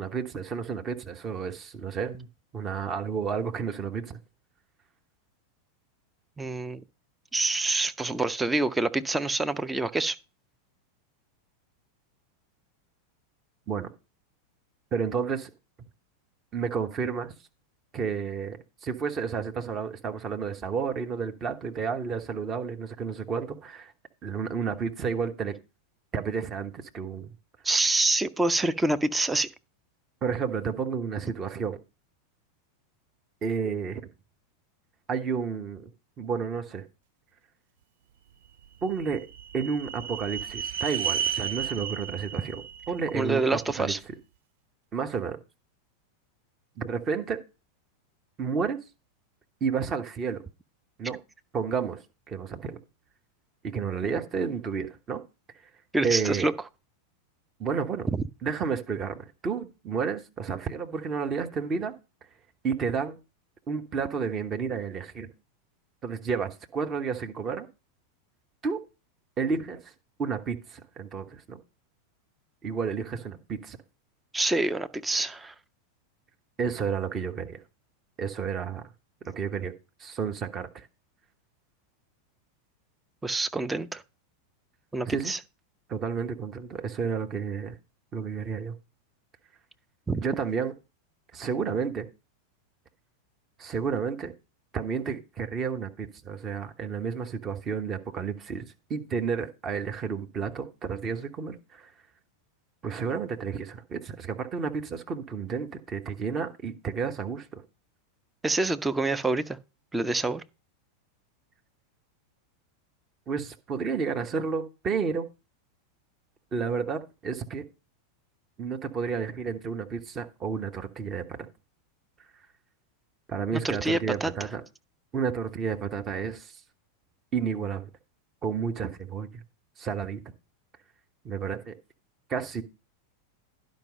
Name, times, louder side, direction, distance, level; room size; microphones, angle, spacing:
voice 1, 0.0-2.3 2.5-4.2 13.7-13.9 14.9-15.5 16.5-17.3 17.9-23.9 24.2-25.6 26.1-27.3 30.2-31.8 33.4-34.1 35.1-35.9 36.2-36.8 38.8-39.2 39.5-42.6 42.9-43.4 43.8-43.9 44.9-45.4 46.8-47.4 48.4-48.8 49.6-50.4 51.0-51.2 51.5-52.0 52.3-52.8 53.6-55.2 55.6-55.7 56.0-56.5 57.6-58.1 58.4-59.2 59.4-61.9 62.6-63.2 63.7-65.3 66.0-67.7 68.6-68.8 69.4-69.8 70.2-71.6 72.6-73.8 76.6-77.6 78.2-78.8 79.2-79.7 80.0-80.9 85.1-85.3 85.9-87.8 88.1-88.8 90.1-90.7 91.3-92.1 93.6-94.3 94.7-101.9 102.8-107.6 113.3-115.3 116.5-117.6 118.6-121.4 123.3-124.6 125.1-126.5 127.3-127.9 128.4-129.4 129.8-130.2 131.2-131.7 132.3-132.6, right 6 dB, 25° right, 1.1 m, -31 dB
voice 2, 6.4-6.8 7.3-10.2 27.6-29.5 43.1-44.0 55.9-56.5 58.1-58.2 74.3-75.5 83.2-84.0 84.9-85.4 90.1-90.2 108.4-109.6 109.9-110.4 123.5-124.3, right 2 dB, 10° right, 0.5 m, -26 dB
sound 1, 38.6-43.8, right 8 dB, 55° right, 0.6 m, -33 dB
11.0 x 5.2 x 5.1 m
figure-of-eight pair, 90°, 0 cm